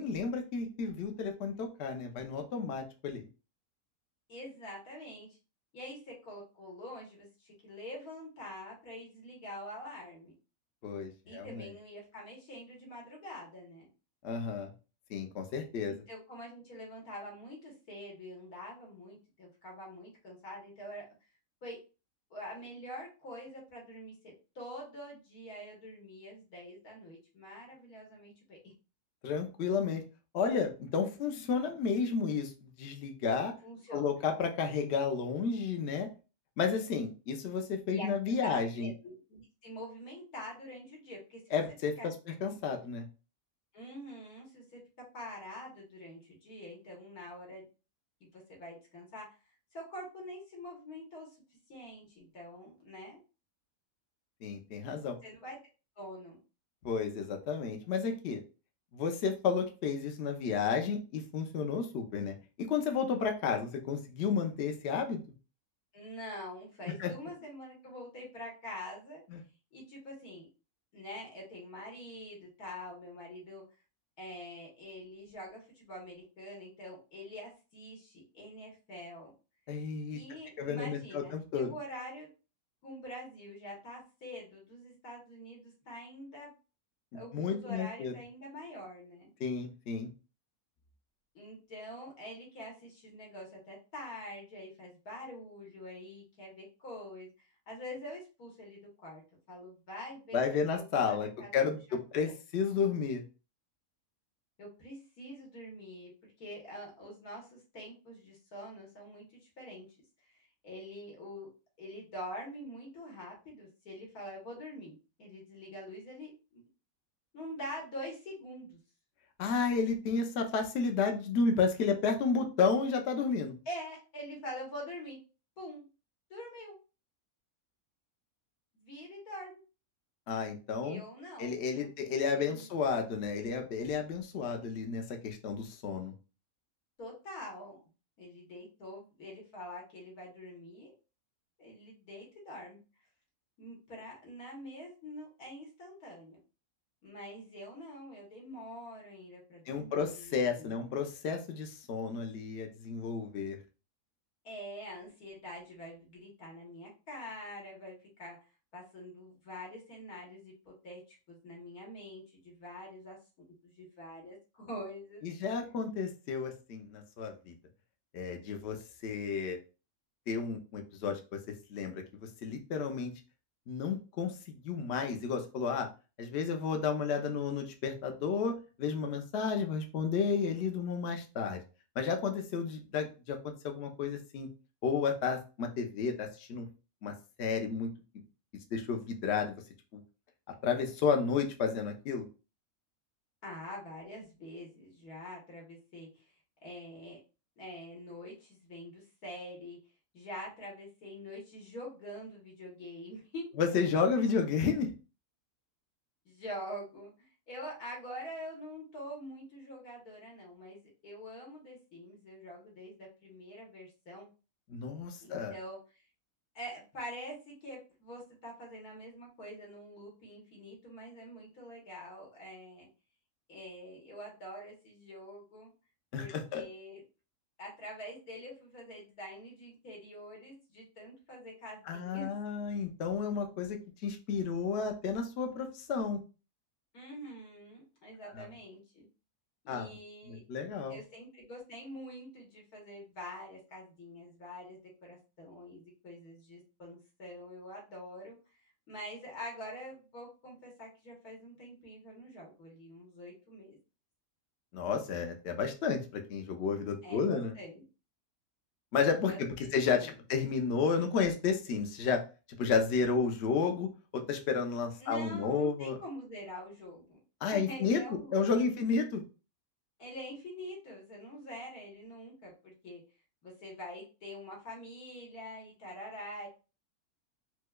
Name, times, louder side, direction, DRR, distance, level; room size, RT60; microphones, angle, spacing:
voice 1, 0.0-3.2 10.8-11.7 14.2-14.7 15.1-15.9 29.2-30.0 30.3-33.5 33.9-36.1 36.6-38.9 41.5-43.1 54.4-55.2 56.8-58.4 58.9-65.2 67.0-67.1 69.3-69.4 79.7-80.2 80.6-81.7 87.3-88.1 89.4-90.1 100.3-103.2 119.4-123.6 130.3-131.0 131.4-136.1 149.7-153.6 165.2-167.5 168.1-168.8 169.0-169.6 170.3-171.4 171.7-173.1 173.7-175.9 176.2-181.6 182.0-184.5 184.8-186.7 187.0-187.1 187.4-187.9 188.7-189.6 189.9-190.0 190.6-192.3 203.6-204.9 214.7-215.5 226.1-226.6 231.9-236.2 238.2-238.5 239.7-240.0 240.3-241.0 254.7-257.6 258.9-262.2 262.6-266.0 267.4-269.2, left 5 dB, 65° left, 4 dB, 0.7 m, -32 dB
voice 2, 4.3-5.3 5.7-10.3 11.3-13.9 15.9-21.0 21.6-21.8 22.3-28.7 33.6-34.2 37.9-41.4 42.0-42.1 43.7-44.8 45.1-47.6 48.2-49.3 49.7-51.3 51.7-53.2 55.2-55.6 56.0-56.4 65.9-69.2 69.7-70.4 70.9-73.6 74.2-79.3 80.1-82.3 82.8-86.5 87.1-89.3 91.3-99.2 99.5-101.5 102.1-102.4 104.6-106.1 106.4-109.9 110.3-111.5 111.8-116.6 117.3-118.8 123.7-125.2 125.6-125.9 126.3-126.8 128.7-129.6 130.8-133.1 137.0-137.8 138.2-140.9 141.6-142.8 143.6-146.4 147.0-150.7 154.4-158.4 158.7-161.0 161.3-163.2 163.6-165.3 193.4-196.2 196.6-197.2 197.6-199.8 200.1-203.5 206.2-214.3 215.2-215.8 216.5-222.9 223.5-225.7 226.2-227.0 227.6-232.3 236.9-239.1 239.6-240.4 240.9-248.4 248.9-253.8 257.0-257.8 259.3-260.1 265.0-267.2 267.5-268.8 270.0-273.0 273.4-276.5, equal, 85° left, -2 dB, 1.7 m, -46 dB
4.5 x 2.1 x 2.2 m, 0.32 s
omnidirectional pair, 1.5 m